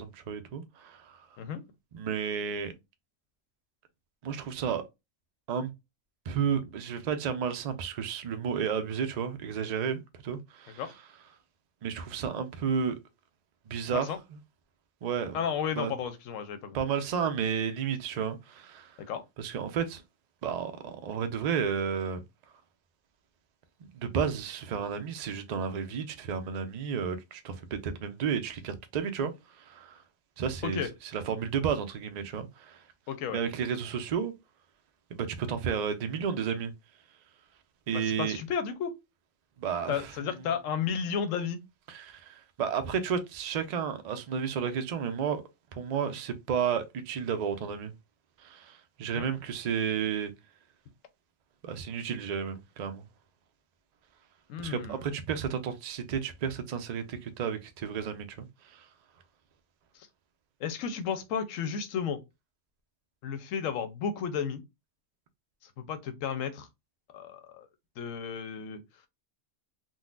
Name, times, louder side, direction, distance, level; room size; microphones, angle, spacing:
voice 1, 0.0-1.2 1.9-2.7 4.2-4.8 5.5-5.7 6.3-10.8 11.8-13.0 13.7-14.1 15.0-15.4 15.8-16.0 16.7-18.9 19.4-20.0 20.4-22.2 23.9-30.0 30.4-32.8 33.3-34.3 35.1-36.7 37.9-38.4 39.6-40.5 41.9-45.4 45.7-47.9 48.4-50.3 51.6-53.0 54.6-58.9, right 7 dB, 70° right, 0.3 m, -32 dB
voice 2, 15.3-16.8 19.0-19.2 30.6-30.9 33.1-33.4 37.9-39.0 39.9-41.6 49.1-49.3 54.5-55.0 59.9-60.1 60.6-62.2 63.2-64.6 65.6-66.7 67.1-67.7 68.0-68.8, left 7 dB, 90° left, 1.0 m, -33 dB
3.8 x 2.2 x 2.4 m
omnidirectional pair, 1.3 m